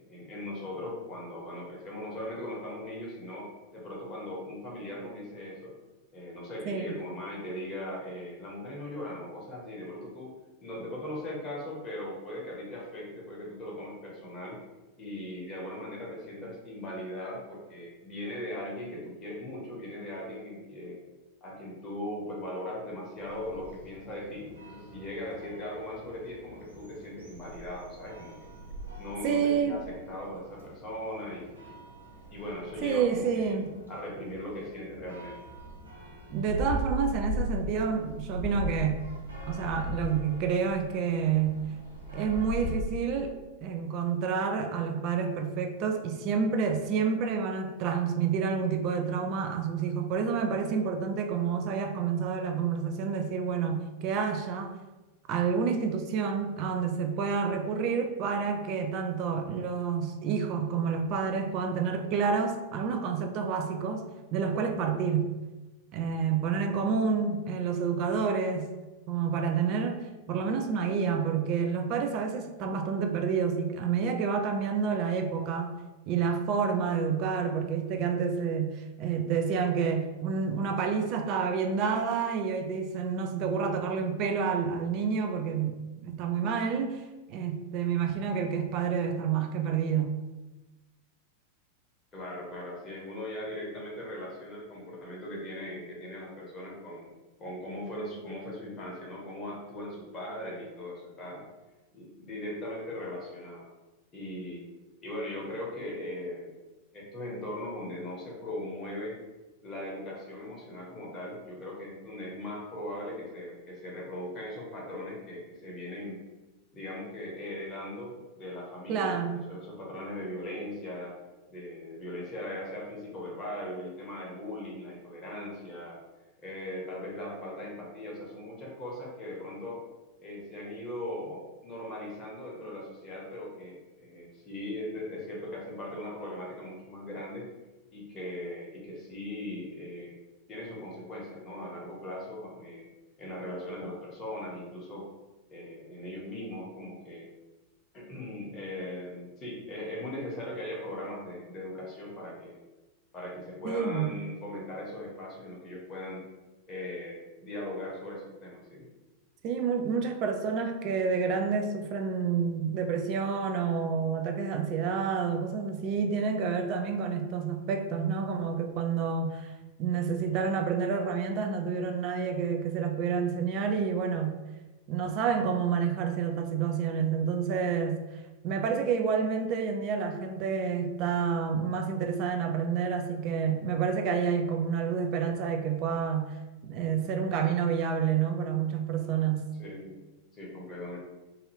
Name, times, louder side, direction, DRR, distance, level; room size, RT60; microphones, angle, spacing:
voice 1, 0.0-5.7 6.1-10.3 10.6-14.6 15.0-21.0 21.4-28.5 29.0-31.7 32.3-33.5 33.9-35.4 37.1-37.2 92.1-101.4 101.9-103.7 104.1-104.6 105.0-106.5 106.9-109.2 109.6-116.2 116.7-119.2 119.5-121.1 121.5-126.0 126.4-129.8 130.2-137.5 137.9-140.1 140.5-142.9 143.2-145.1 145.5-147.3 147.9-152.6 153.1-156.2 156.7-158.9 189.6-190.0 190.3-191.0, left 1 dB, 25° left, -4 dB, 0.9 m, -39 dB
sound 1, 23.1-42.8, left 1 dB, 75° right, 0.7 m, -39 dB
voice 2, 29.2-29.8 32.8-33.7 36.3-39.0 39.5-41.6 42.1-43.4 43.6-54.8 55.3-65.3 65.9-68.7 69.1-75.7 76.1-87.0 87.3-90.2 118.9-119.4 153.6-154.1 159.4-169.5 169.8-174.4 174.9-178.0 178.4-186.3 186.6-189.4, right 6 dB, 40° right, 5 dB, 0.4 m, -29 dB
2.6 x 2.6 x 3.1 m, 1.1 s
figure-of-eight pair, 90°, 0 cm